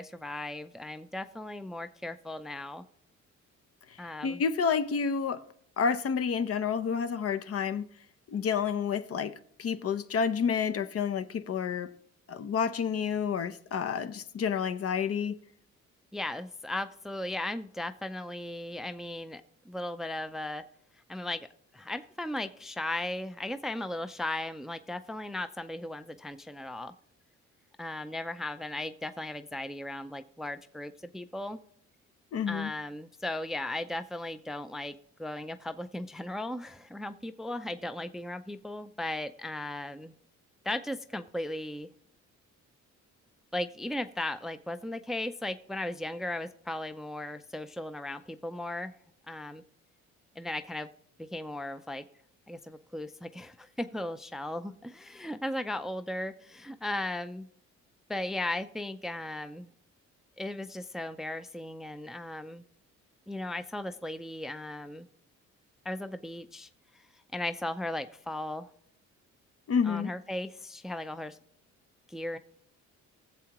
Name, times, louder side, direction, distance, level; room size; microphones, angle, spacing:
voice 1, 0.0-2.8 4.0-4.4 16.1-20.7 21.1-21.5 21.7-26.9 27.8-31.6 32.5-40.1 40.6-41.9 43.5-49.0 49.3-49.6 50.4-50.9 51.2-52.1 52.5-57.5 58.1-59.7 60.4-62.6 63.3-65.1 65.8-66.7 66.9-67.0 67.3-68.7 69.8-71.4 72.1-72.4, left 1 dB, ahead, 0.5 m, -36 dB
voice 2, 4.2-5.5 5.8-7.9 8.3-11.9 12.3-15.4 32.3-32.7 69.7-70.1, left 6 dB, 50° left, 0.7 m, -29 dB
19.5 x 7.5 x 3.0 m
cardioid pair, 90°, 30 cm